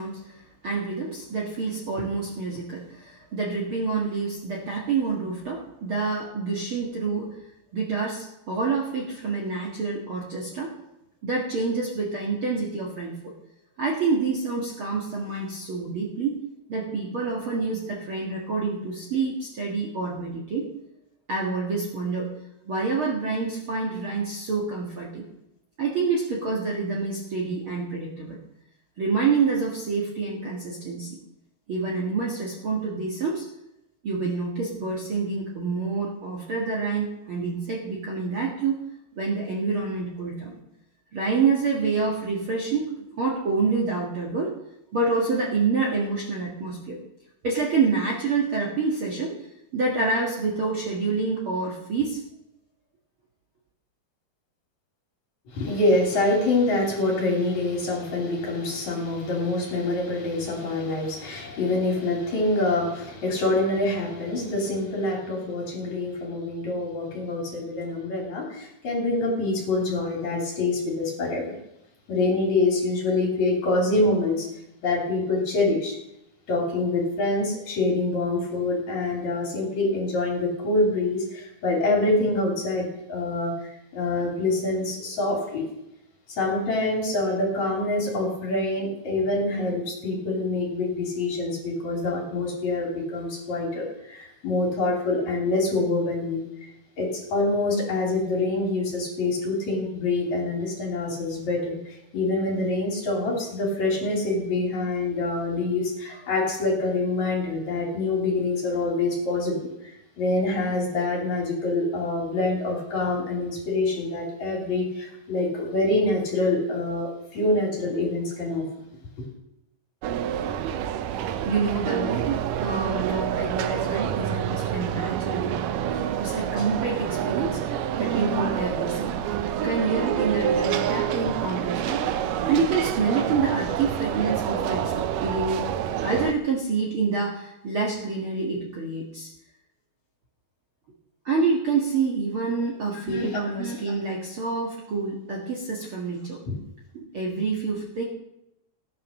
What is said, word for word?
and rhythms that feels almost musical. The dripping on leaves, the tapping on rooftop, the gushing through guitars, all of it from a natural orchestra that changes with the intensity of rainfall. I think these sounds calms the mind so deeply that people often use the rain recording to sleep, study, or meditate. I've always wondered why our brains find rain so comforting. I think it's because the rhythm is steady and predictable, reminding us of safety and consistency. Even animals respond to these sounds. You will notice birds singing more after the rain and insects becoming active when the environment cools down. Rain is a way of refreshing not only the outer world but also the inner emotional atmosphere. It's like a natural therapy session that arrives without scheduling or fees. Yes, I think that's what rainy days often becomes some of the most memorable days of our lives. Even if nothing uh, extraordinary happens, the simple act of watching rain from a window or walking outside with an umbrella can bring a peaceful joy that stays with us forever. Rainy days usually create cozy moments that people cherish. Talking with friends, sharing warm food, and uh, simply enjoying the cool breeze while everything outside uh, uh, glistens softly. Sometimes uh, the calmness of rain even helps people make big decisions because the atmosphere becomes quieter, more thoughtful, and less overwhelming. It's almost as if the rain gives us space to think, breathe, and understand ourselves better. Even when the rain stops, the freshness it behind uh, leaves acts like a reminder that new beginnings are always possible. Rain has that magical uh, blend of calm and inspiration that every like very natural uh, few natural events can offer. You know the uh, I realize when it happens when naturally it's a complete experience that you will never see. You can hear it in the tapping on the roof, and you can smell it in the earthy fragrance of its leaves. Either you can see it in the lush greenery it creates, and you can see even a feel it on your skin like soft, cool uh, kisses from nature. Every few thick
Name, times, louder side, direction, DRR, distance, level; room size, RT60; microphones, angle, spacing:
voice 1, 0.0-7.4 7.7-10.7 11.2-13.3 13.8-16.4 16.7-20.7 21.3-22.4 22.7-25.2 25.8-28.4 29.0-31.2 31.7-33.5 34.0-38.8 39.2-40.5 41.1-44.5 44.9-47.0 47.4-49.4 49.7-52.2 121.4-135.7 136.0-139.3 141.2-146.4 146.9-148.0, right 4 dB, 45° right, -2 dB, 2.0 m, -27 dB
voice 2, 55.5-71.6 72.1-74.5 74.8-76.0 76.5-85.6 86.3-96.5 97.0-109.7 110.2-118.6 143.1-143.3 146.5-146.6, left 2 dB, 50° left, -1 dB, 4.2 m, -26 dB
sound 1, 120.0-136.3, right 10 dB, 75° right, 2.0 m, -27 dB
16.5 x 9.3 x 6.4 m, 0.85 s
omnidirectional pair, 4.3 m